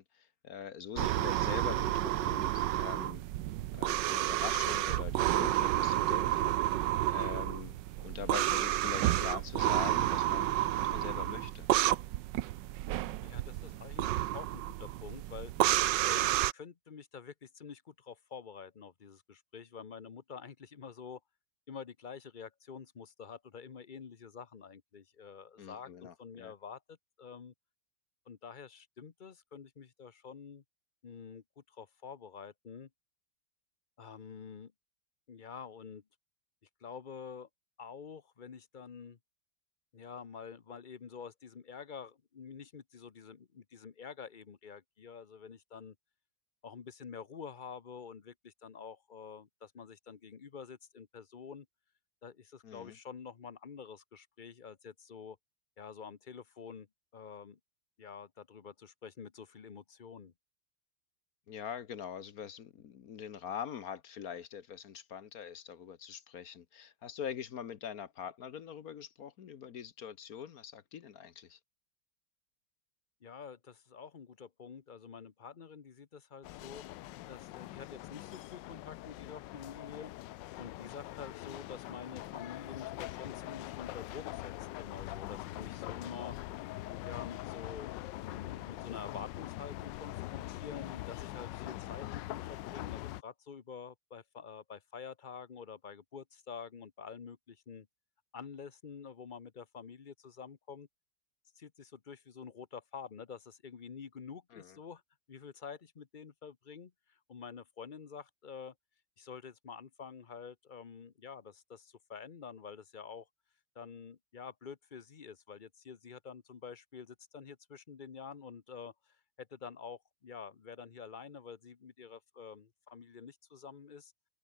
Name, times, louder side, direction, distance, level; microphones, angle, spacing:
voice 1, 0.0-3.2 3.7-11.7 25.6-26.5 52.6-52.9 61.5-71.6 104.5-104.8, left 8 dB, 60° left, 1.4 m, -43 dB
sound 1, 1.0-16.5, right 14 dB, 85° right, 1.4 m, -30 dB
voice 2, 12.9-21.2 21.7-27.5 28.3-30.6 31.0-32.9 34.0-34.7 35.3-36.0 36.8-37.5 37.8-39.2 39.9-46.0 46.6-51.7 52.2-55.4 55.8-56.9 57.1-57.6 58.0-60.3 73.2-76.8 77.3-80.1 80.6-86.4 87.0-97.9 98.3-100.9 101.6-105.0 105.3-108.7 109.2-113.3 113.7-124.1, left 6 dB, 35° left, 0.8 m, -48 dB
sound 2, 76.4-93.2, left 17 dB, 90° left, 1.3 m, -43 dB
omnidirectional pair, 1.9 m